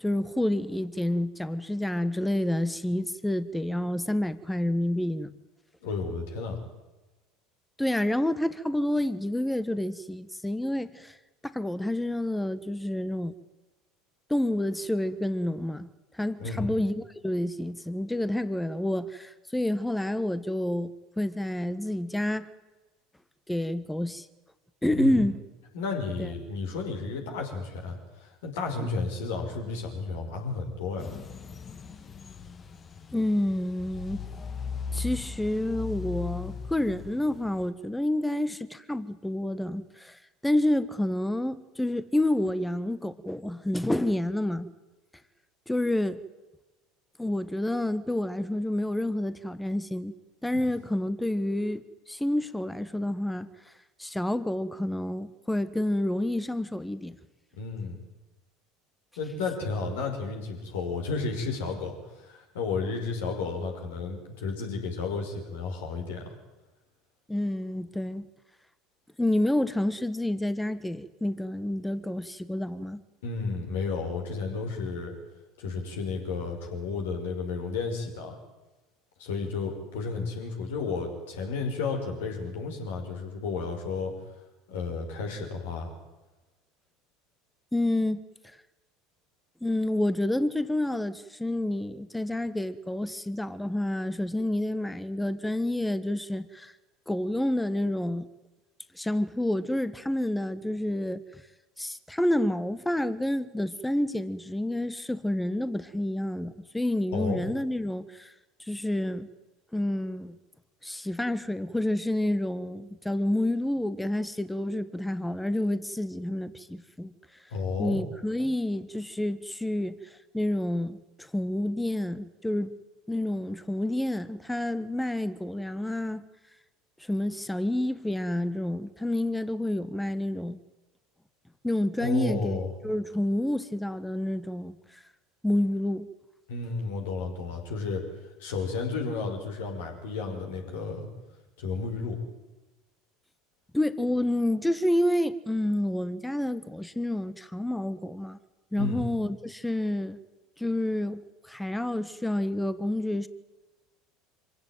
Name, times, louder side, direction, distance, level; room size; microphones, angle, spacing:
voice 1, 0.0-5.3 7.8-11.2 11.4-13.4 14.3-15.9 16.1-22.5 23.5-24.3 24.8-25.4 26.2-26.3 33.1-34.2 34.9-44.7 45.7-46.2 47.2-50.1 50.4-53.5 54.0-57.2 67.3-68.3 69.2-73.0 87.7-88.2 89.6-96.7 97.1-98.3 99.0-101.4 101.8-108.3 108.6-109.3 109.7-110.3 110.8-117.1 117.8-120.0 120.3-122.7 123.1-126.2 127.0-130.6 131.6-132.6 132.8-135.0 135.4-136.1 143.7-148.4 148.7-150.2 150.6-153.3, left 1 dB, 5° left, 1.3 m, -29 dB
voice 2, 5.8-6.6 16.4-16.7 24.9-25.2 25.7-31.2 50.5-50.6 57.6-58.0 59.2-66.3 73.2-75.1 75.6-78.4 79.2-84.1 84.7-85.9 107.1-107.4 117.5-118.0 132.0-132.7 136.5-141.1 141.6-142.2 148.7-149.1, left 4 dB, 70° left, 5.6 m, -32 dB
sound 1, 31.0-37.7, left 5 dB, 30° left, 1.8 m, -38 dB
26.0 x 16.5 x 9.3 m
figure-of-eight pair, 70°, 0 cm